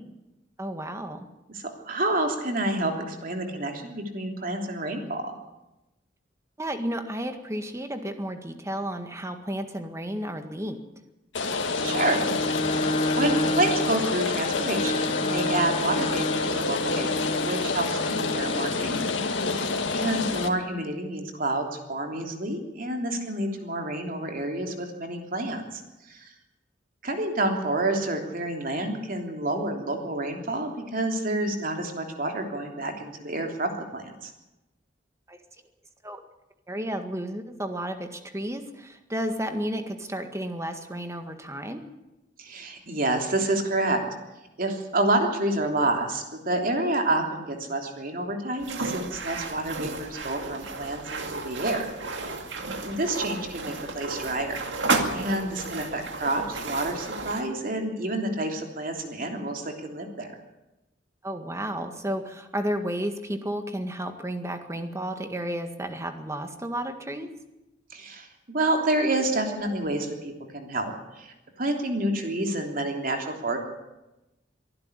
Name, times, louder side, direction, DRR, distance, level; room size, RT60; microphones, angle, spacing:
voice 1, 0.6-1.3 6.6-10.8 35.3-35.4 36.0-36.2 36.7-41.8 61.2-67.3 69.5-69.6, equal, 15° right, 7 dB, 1.8 m, -32 dB
voice 2, 1.5-5.3 11.8-12.2 13.1-17.1 17.4-19.1 19.4-19.6 19.9-25.8 26.1-26.3 27.0-34.3 42.4-44.0 44.6-51.9 52.2-52.3 52.8-54.6 55.1-60.3 67.9-73.6, right 2 dB, 50° right, 3 dB, 3.2 m, -29 dB
Rain, 11.3-20.5, left 4 dB, 85° left, 1.9 m, -28 dB
Bowed string instrument, 11.7-18.7, left 1 dB, 35° left, 2.3 m, -31 dB
sound 1, 48.6-57.5, right 3 dB, 70° right, 2.2 m, -32 dB
23.5 x 12.0 x 9.9 m, 0.99 s
head